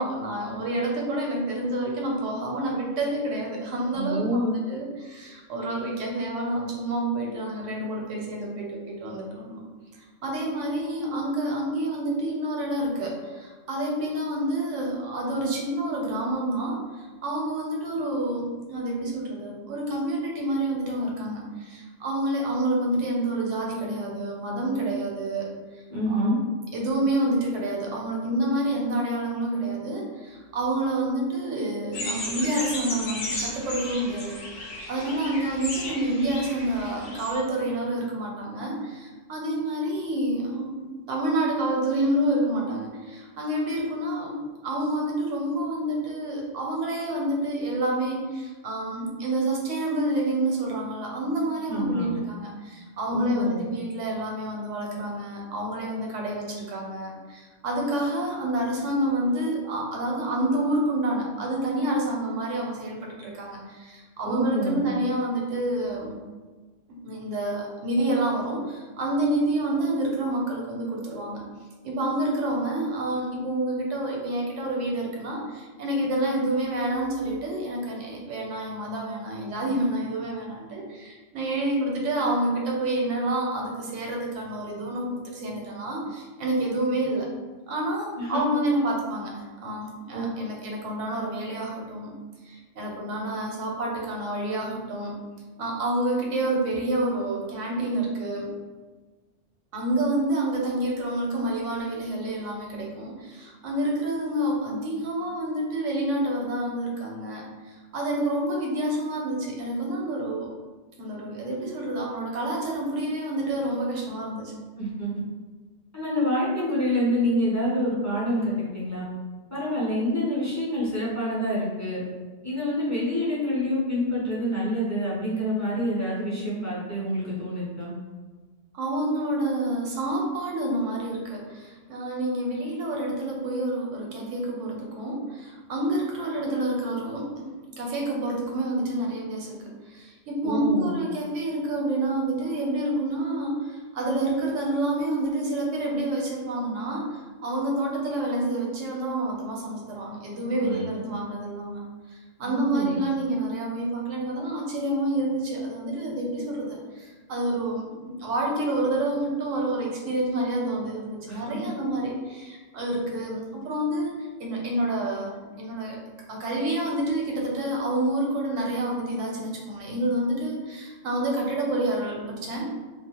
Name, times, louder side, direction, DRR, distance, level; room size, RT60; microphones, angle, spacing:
voice 1, 0.0-4.2 4.7-9.6 10.2-25.5 25.7-25.8 26.1-26.3 26.7-34.3 34.9-44.4 44.6-66.2 67.0-71.4 71.8-87.3 87.7-92.1 92.4-95.1 95.6-98.5 99.7-110.5 111.0-114.5 128.7-137.5 137.8-139.6 139.9-151.8 152.1-165.3 165.6-166.0 166.3-172.7, right 1 dB, 85° right, -1 dB, 1.0 m, -28 dB
voice 2, 3.9-4.5 25.9-26.4 51.7-52.1 53.1-53.6 64.2-64.9 88.2-88.4 90.1-90.3 114.8-115.1 115.9-119.0 119.5-122.0 122.4-127.9 140.4-140.9 150.6-151.2 152.4-153.0 161.2-161.4, equal, 20° left, -9 dB, 0.4 m, -27 dB
sound 1, 31.9-37.3, left 1 dB, 70° left, 0.8 m, -34 dB
2.4 x 2.0 x 2.8 m, 1.3 s
omnidirectional pair, 1.2 m